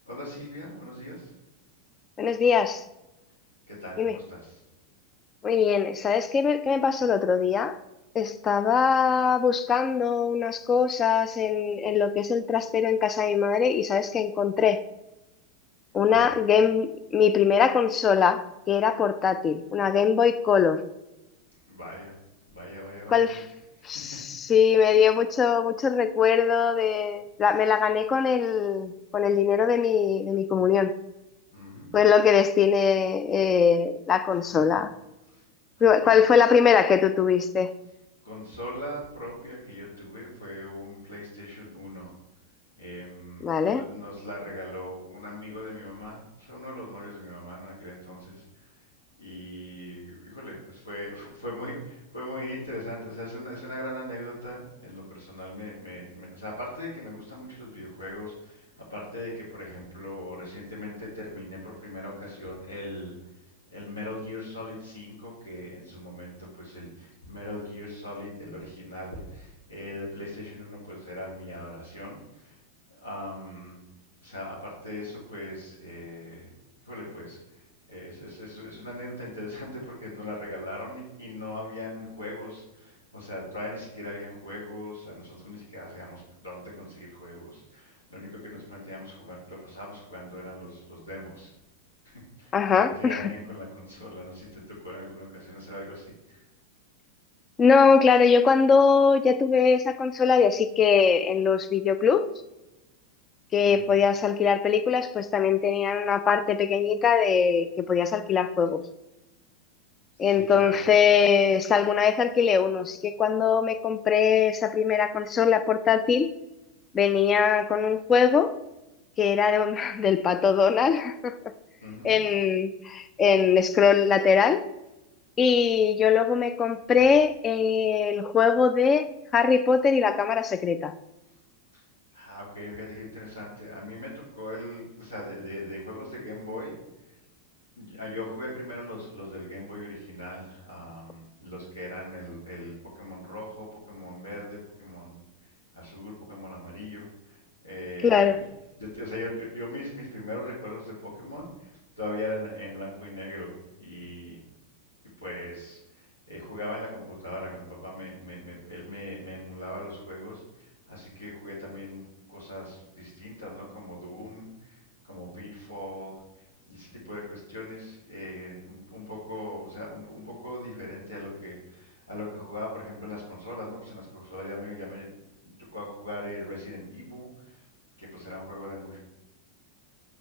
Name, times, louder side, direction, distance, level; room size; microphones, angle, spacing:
voice 1, 0.1-1.3 3.7-4.6 16.1-16.3 21.7-22.1 22.5-23.4 23.8-24.2 31.5-31.9 35.3-35.4 38.2-42.1 42.8-48.4 49.2-63.1 63.7-72.6 73.0-73.8 74.2-76.5 76.8-77.6 77.9-91.5 92.0-96.4 103.6-103.9 110.2-110.8 121.8-122.2 132.1-136.7 137.8-145.2 145.7-148.4 148.8-154.4 155.2-162.0 162.3-164.8 165.1-166.2 166.7-175.1 175.5-177.6 178.0-179.0, left 1 dB, 75° left, 2.1 m, -40 dB
voice 2, 2.2-2.8 4.0-4.1 5.4-7.8 8.1-14.8 15.9-20.8 23.1-23.4 23.8-30.9 31.9-34.9 35.8-37.7 43.4-43.8 92.5-93.2 97.6-102.2 103.5-108.8 110.2-116.3 116.9-118.6 119.2-121.4 122.0-124.6 125.4-129.1 129.3-130.9 148.0-148.4, left 6 dB, 25° left, 0.3 m, -22 dB
6.7 x 5.7 x 3.3 m
figure-of-eight pair, 90°, 0 cm